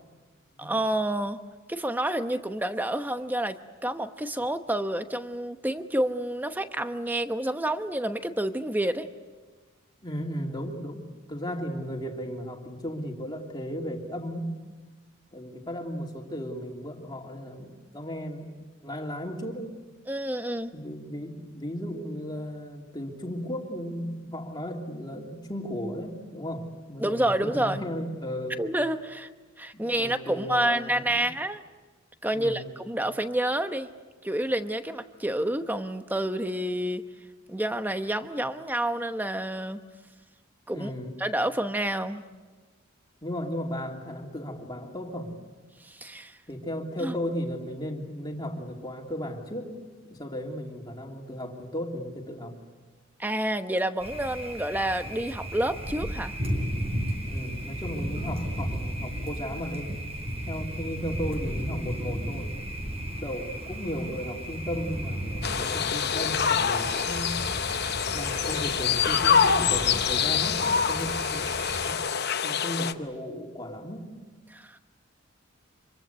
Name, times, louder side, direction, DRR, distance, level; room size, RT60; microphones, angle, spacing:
voice 1, 0.6-1.4 1.7-9.1 20.1-20.7 27.0-27.8 28.6-29.3 29.6-31.6 32.2-33.9 34.2-37.0 37.5-39.8 40.7-40.9 41.2-42.2 45.8-46.4 47.0-47.1 53.2-56.3 74.5-74.8, right 1 dB, 10° right, 8 dB, 1.0 m, -29 dB
voice 2, 10.0-11.0 11.3-14.6 15.3-18.5 18.8-19.7 20.7-28.6 29.7-31.2 32.3-32.7 40.7-41.2 43.2-45.3 46.5-49.7 50.1-52.6 57.3-60.0 60.4-67.4 68.1-72.1 72.4-74.2, equal, 20° left, 1 dB, 3.0 m, -35 dB
Thunder, 54.0-71.9, equal, 30° right, 4.0 m, -34 dB
sound 1, 65.4-72.9, left 7 dB, 50° left, 0.9 m, -26 dB
26.0 x 24.0 x 8.1 m, 1.3 s
head